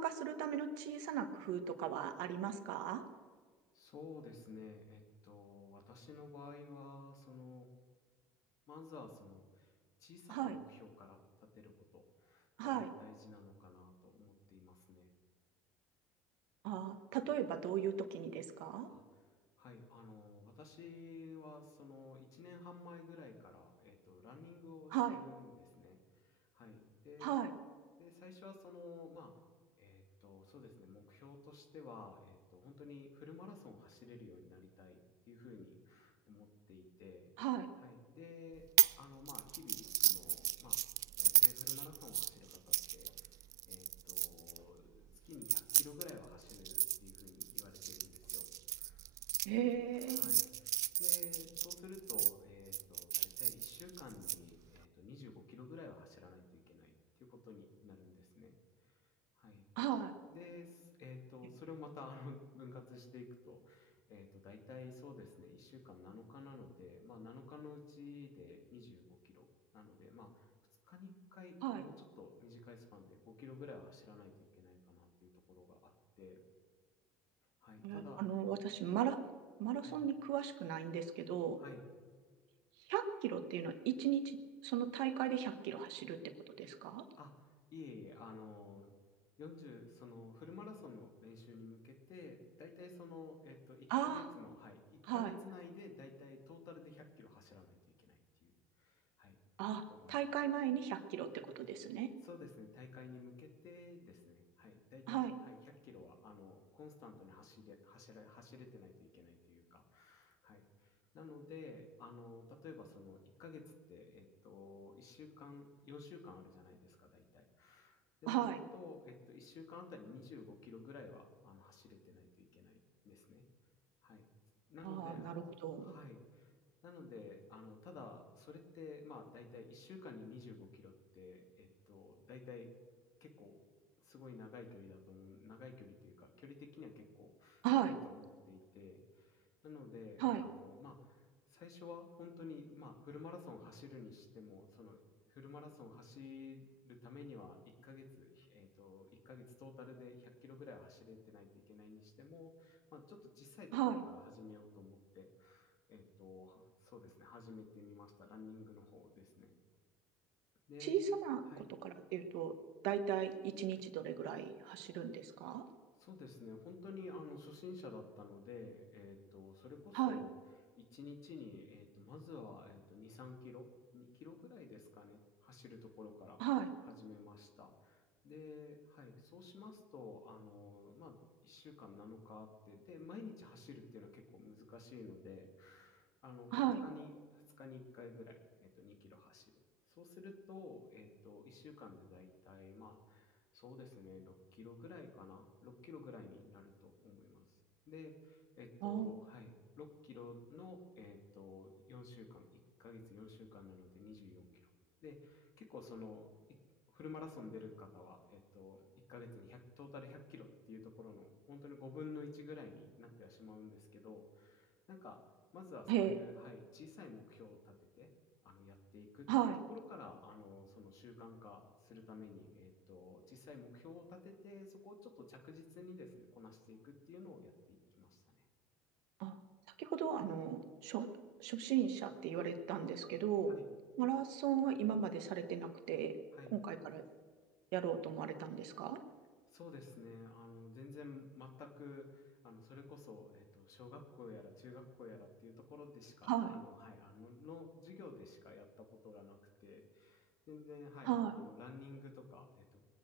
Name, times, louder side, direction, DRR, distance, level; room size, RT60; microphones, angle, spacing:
voice 1, 0.0-3.0 10.3-10.6 12.6-12.9 16.6-18.9 24.9-25.2 27.2-27.5 37.4-37.7 49.4-50.3 59.8-60.1 71.6-71.9 77.8-79.2 79.6-81.6 82.9-86.2 86.6-87.0 93.9-94.2 95.1-95.3 99.6-102.1 105.1-105.3 118.3-118.6 124.8-125.9 137.6-137.9 140.2-140.4 153.7-154.0 160.8-161.4 161.8-162.5 162.8-165.7 169.9-170.2 176.4-176.7 186.5-186.8 198.8-199.1 215.9-216.2 219.3-219.6 229.2-229.3 229.8-231.1 231.4-233.6 234.0-236.1 236.5-237.0 237.7-239.0 246.3-246.5 251.0-251.3, right 10 dB, 80° right, 8 dB, 1.3 m, -37 dB
voice 2, 3.7-7.7 8.7-9.7 10.0-15.1 18.9-19.2 19.6-27.3 28.0-29.3 29.8-35.0 35.3-37.3 37.8-38.7 39.0-40.8 41.2-43.4 43.7-48.5 48.8-49.1 50.0-58.5 59.4-59.7 60.3-69.4 69.7-70.5 70.9-75.9 76.2-76.4 77.6-78.2 79.8-80.0 81.6-81.8 87.2-88.9 89.4-94.8 95.1-99.4 99.9-100.1 102.2-113.6 113.9-123.4 124.0-124.3 124.7-125.4 125.7-126.5 126.8-132.7 133.2-133.6 134.0-145.0 145.3-147.6 147.8-153.7 154.0-159.5 160.7-161.0 161.5-161.6 166.0-170.3 170.8-173.7 173.9-181.2 181.4-189.5 189.9-197.6 197.9-202.4 202.8-204.6 205.0-206.3 206.9-215.2 215.5-218.1 218.4-219.3 219.7-228.4 233.5-233.6 236.3-236.5 239.5-252.8, left 4 dB, 60° left, 5 dB, 2.7 m, -54 dB
sound 1, 38.8-39.0 39.3-44.6 45.3-49.5 50.0-52.3 52.7-54.4, right 13 dB, 55° right, 0.4 m, -34 dB
22.0 x 9.1 x 6.5 m, 1.5 s
supercardioid pair, 85°, 7 cm